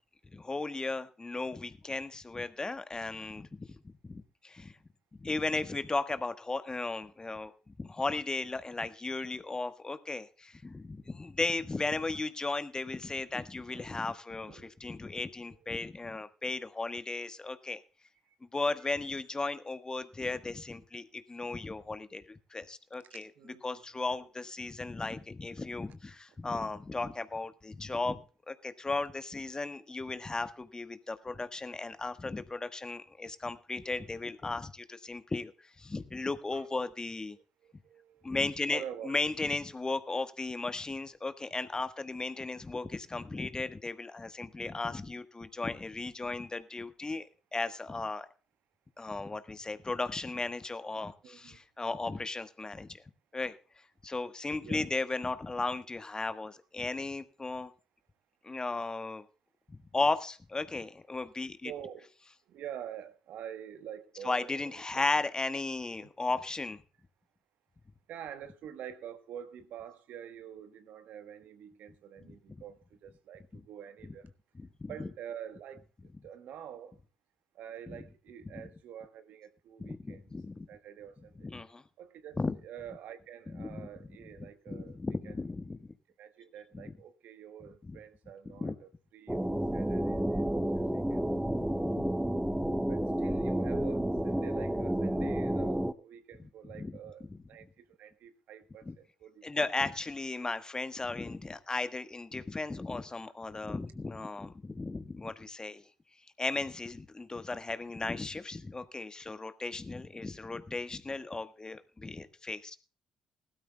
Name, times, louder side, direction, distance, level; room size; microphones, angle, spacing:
voice 1, 0.3-3.8 4.0-4.7 5.2-17.8 18.4-28.2 28.5-35.5 35.8-37.4 38.2-48.3 49.0-53.0 53.3-53.6 54.0-57.7 58.4-59.2 59.7-61.7 64.2-66.8 72.5-72.6 74.5-75.1 79.8-80.7 81.4-81.8 82.4-82.5 83.5-83.9 84.4-85.9 86.7-86.9 87.8-88.0 88.6-88.7 91.0-91.5 91.8-92.2 92.7-92.9 95.2-95.3 96.8-97.0 98.8-98.9 99.4-105.8 106.4-112.8, left 3 dB, 25° left, 1.2 m, -36 dB
voice 2, 14.2-15.7 18.3-18.7 23.1-24.3 36.3-36.9 37.4-38.3 38.7-39.1 51.2-51.6 54.6-54.8 61.6-62.1 62.5-64.8 66.0-66.1 68.1-74.3 74.9-75.8 76.2-77.0 77.5-80.2 80.7-81.5 82.0-85.0 85.2-85.4 86.2-89.4 89.7-91.2 92.9-99.9, right 9 dB, 60° right, 1.2 m, -47 dB
sound 1, 89.3-95.9, right 1 dB, 5° right, 0.9 m, -30 dB
20.0 x 13.0 x 2.3 m
hypercardioid pair, 45°, 3 cm